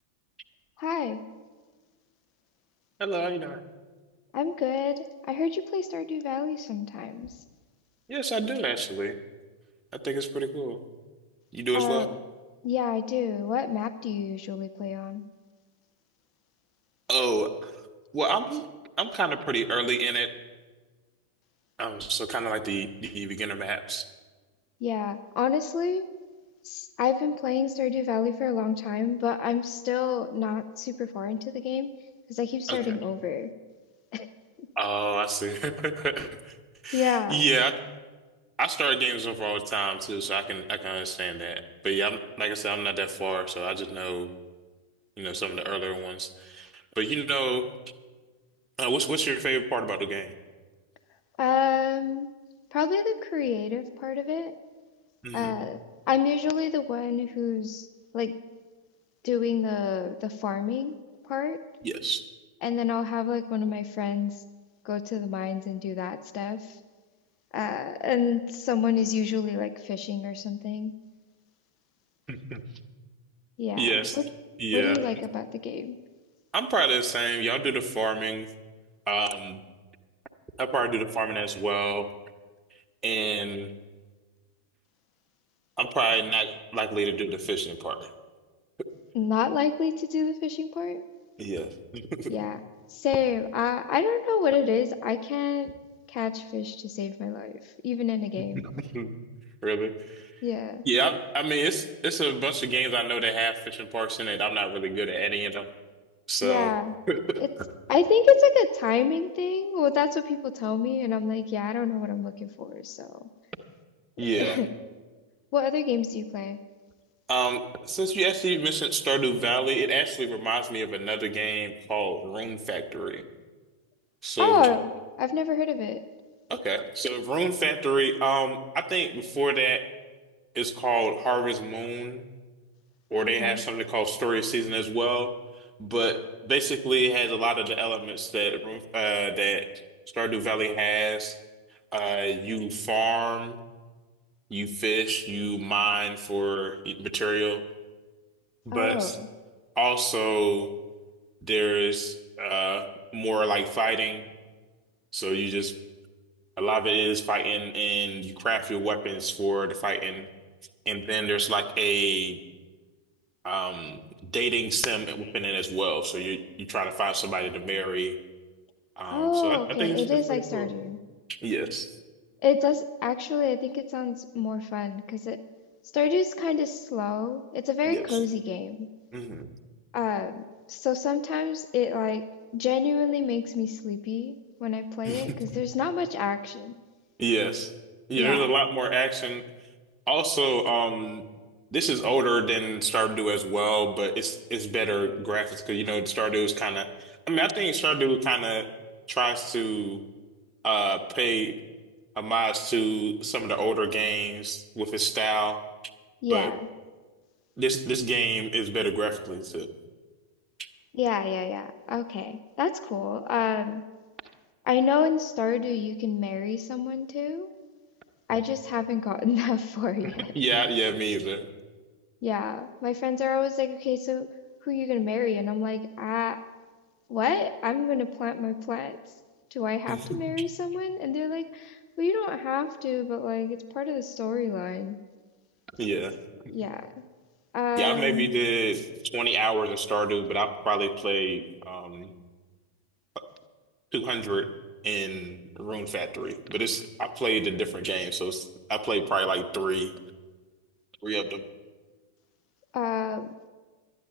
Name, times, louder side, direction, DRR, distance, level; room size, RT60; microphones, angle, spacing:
voice 1, 0.8-1.2 4.3-7.3 11.7-12.2 12.6-15.2 24.8-26.0 26.6-31.9 32.3-33.5 34.1-34.3 36.9-37.4 51.4-52.3 52.7-54.5 55.3-55.8 56.1-57.9 58.1-58.4 59.2-61.0 61.2-61.6 62.6-64.4 64.8-66.8 67.5-70.9 73.6-74.2 74.7-75.9 89.1-91.0 92.3-92.6 92.9-95.7 96.1-98.6 100.4-100.8 106.4-106.9 107.4-107.5 107.9-113.1 114.3-114.7 115.5-116.6 124.4-124.9 125.2-126.0 133.4-133.6 148.7-149.2 165.2-165.3 169.1-171.0 172.4-175.4 175.9-178.9 179.9-180.4 180.7-182.2 182.5-184.4 184.6-186.8 188.2-188.5 206.2-206.6 210.9-213.8 214.7-217.5 218.3-220.2 222.2-224.3 224.6-226.4 227.1-229.0 229.5-235.0 236.5-236.9 237.5-238.3 252.7-253.3, left 8 dB, 40° left, 13 dB, 0.6 m, -27 dB
voice 2, 3.0-3.6 8.1-9.2 10.0-10.8 11.5-12.1 17.1-17.7 18.1-18.7 19.0-20.3 21.8-24.1 32.7-33.0 34.8-36.5 36.8-37.8 38.6-44.3 45.2-46.7 47.0-47.7 48.8-50.3 55.2-55.5 61.8-62.2 72.3-72.6 73.8-74.2 74.6-75.0 76.5-78.5 79.1-79.6 80.6-82.1 83.0-83.7 85.8-88.1 91.4-92.4 98.4-99.2 99.6-100.3 100.9-105.6 106.3-106.7 107.1-107.4 114.2-114.6 117.3-123.2 124.2-124.7 126.5-129.9 130.5-132.2 133.1-135.3 135.8-139.7 140.1-141.4 141.9-143.6 144.5-147.6 148.7-149.2 149.8-150.7 151.4-152.9 153.1-154.3 155.1-155.7 156.6-160.3 160.9-162.4 163.4-166.4 166.7-168.1 169.0-170.7 171.3-171.9 177.9-178.2 179.1-179.5 185.0-185.6 187.2-187.7 188.1-189.4 190.1-191.2 191.7-198.7 199.1-200.0 200.6-201.5 202.2-205.6 206.3-206.5 207.6-209.7 210.6-210.7 220.0-221.4 229.9-230.2 235.8-236.1 237.8-238.8 239.1-242.1 243.9-244.5 244.8-249.9 251.0-251.4, right 3 dB, 15° right, 2 dB, 1.1 m, -28 dB
12.0 x 9.2 x 7.5 m, 1.4 s
figure-of-eight pair, 90°, 0 cm